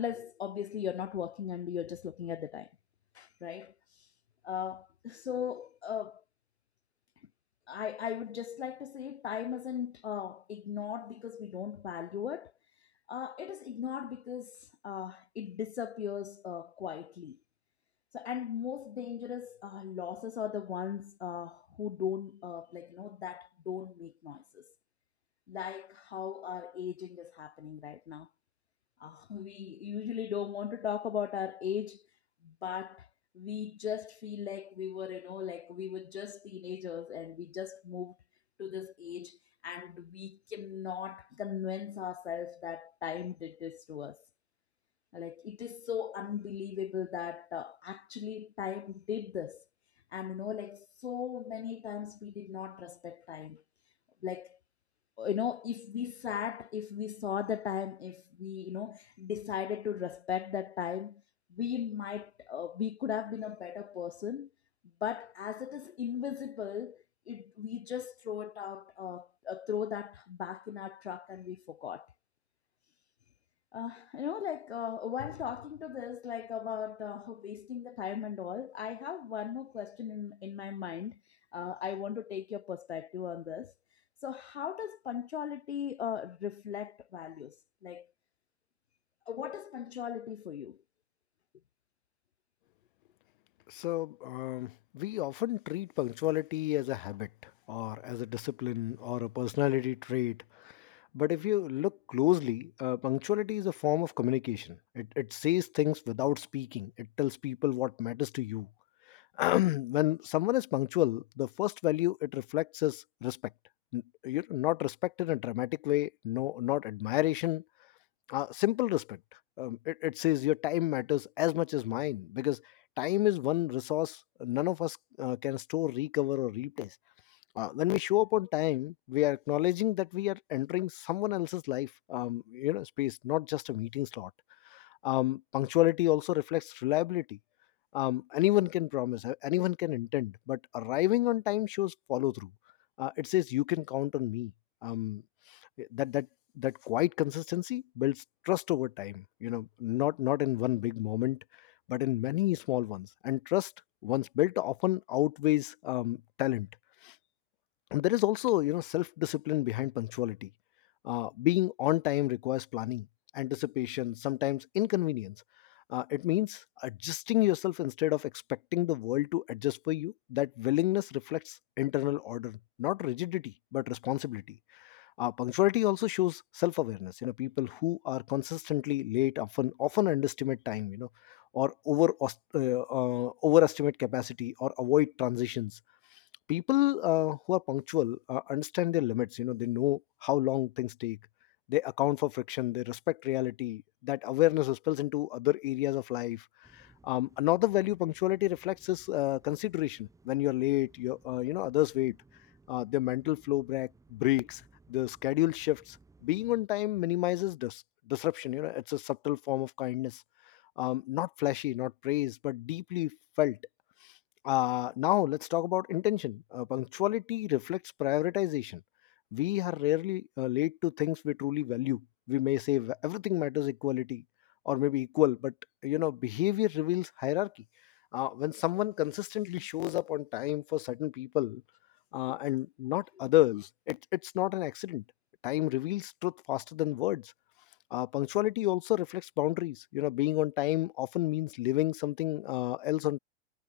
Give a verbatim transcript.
unless obviously you're not working and you're just looking at the time, right? Uh, so uh, I, I would just like to say time isn't uh, ignored because we don't value it. Uh, it is ignored because uh, it disappears uh, quietly. So, and most dangerous uh, losses are the ones uh, who don't, uh, like, you know, that don't make noises. Like how our aging is happening right now. Uh, we usually don't want to talk about our age, but we just feel like we were, you know, like we were just teenagers and we just moved to this age, and we cannot convince ourselves that time did this to us. Like it is so unbelievable that uh, actually time did this. And you know, like so many times we did not respect time. Like, you know, if we sat, if we saw the time, if we, you know, decided to respect that time, we might uh, we could have been a better person. But as it is invisible, it we just throw it out, uh, uh, throw that back in our truck and we forgot. uh, you know, like uh, while talking to this, like about uh, wasting the time and all, I have one more question in, in my mind. uh, I want to take your perspective on this. So how does punctuality uh, reflect values? Like, uh, what is punctuality for you? So, um, we often treat punctuality as a habit or as a discipline or a personality trait. But if you look closely, uh, punctuality is a form of communication. It, it says things without speaking, it tells people what matters to you. When someone is punctual, the first value it reflects is respect. N- You're not respect in a dramatic way, no, not admiration, uh, simple respect. Um, it, it says your time matters as much as mine, because time is one resource none of us uh, can store, recover, or replace. Uh, when we show up on time, we are acknowledging that we are entering someone else's life, um, you know space, not just a meeting slot. Um, punctuality also reflects reliability. Um, anyone can promise, uh, anyone can intend, but arriving on time shows follow through. Uh, it says you can count on me. um, that that that quiet consistency builds trust over time, you know not not in one big moment, but in many small ones. And trust once built often outweighs um, talent. And there is also, you know self discipline behind punctuality. Uh, being on time requires planning, anticipation, sometimes inconvenience. Uh, it means adjusting yourself instead of expecting the world to adjust for you. That willingness reflects internal order, not rigidity but responsibility. Uh, punctuality also shows self-awareness. You know people who are consistently late often often underestimate time, you know or over uh, uh, overestimate capacity or avoid transitions. People uh, who are punctual uh, understand their limits. You know they know how long things take. They account for friction, they respect reality. That awareness spills into other areas of life. Um, another value punctuality reflects is uh, consideration. When you're late, you uh, you know others wait. Uh, their mental flow break breaks, the schedule shifts. Being on time minimizes dis- disruption. You know it's a subtle form of kindness. Um, not flashy, not praise, but deeply felt. Uh, now let's talk about intention. Uh, punctuality reflects prioritization. We are rarely uh, late to things we truly value. We may say v- everything matters equality, or maybe equal, but you know behavior reveals hierarchy. Uh, when someone consistently shows up on time for certain people uh, and not others, it, it's not an accident. Time reveals truth faster than words. Uh, punctuality also reflects boundaries. You know being on time often means leaving something uh, else on.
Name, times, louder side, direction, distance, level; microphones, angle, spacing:
voice 1, 0.0-2.8 3.1-4.1 4.4-6.2 7.7-12.5 12.8-17.4 18.1-24.7 25.5-28.3 29.0-32.0 32.4-33.1 33.3-38.2 38.6-44.2 45.1-49.6 50.1-53.6 54.2-54.6 55.2-61.2 61.5-64.5 65.0-72.1 73.7-83.7 84.2-88.1 89.3-90.8, left 9 dB, 70° left, 0.9 m, -38 dB
voice 2, 93.7-100.4 100.6-100.8 101.1-108.7 109.4-113.4 113.9-117.6 118.3-119.2 119.6-122.6 123.0-126.9 127.6-134.3 134.7-137.4 137.9-142.5 143.0-144.5 144.8-145.2 145.8-146.3 146.6-151.4 151.9-153.7 154.0-156.7 157.0-157.1 157.9-160.5 161.0-163.1 163.3-165.3 165.9-185.7 186.5-191.2 191.7-196.4 196.7-202.2 202.7-204.6 204.9-206.0 206.2-210.2 210.8-213.6 214.4-218.8 219.3-222.0 222.3-224.2 224.6-225.5 225.8-227.5 228.1-231.6 232.1-235.0 235.4-237.3 237.9-243.2, left 17 dB, 50° left, 1.3 m, -30 dB
sound 1, 196.6-206.6, right 3 dB, 10° right, 6.5 m, -62 dB
figure-of-eight pair, 100°, 33 cm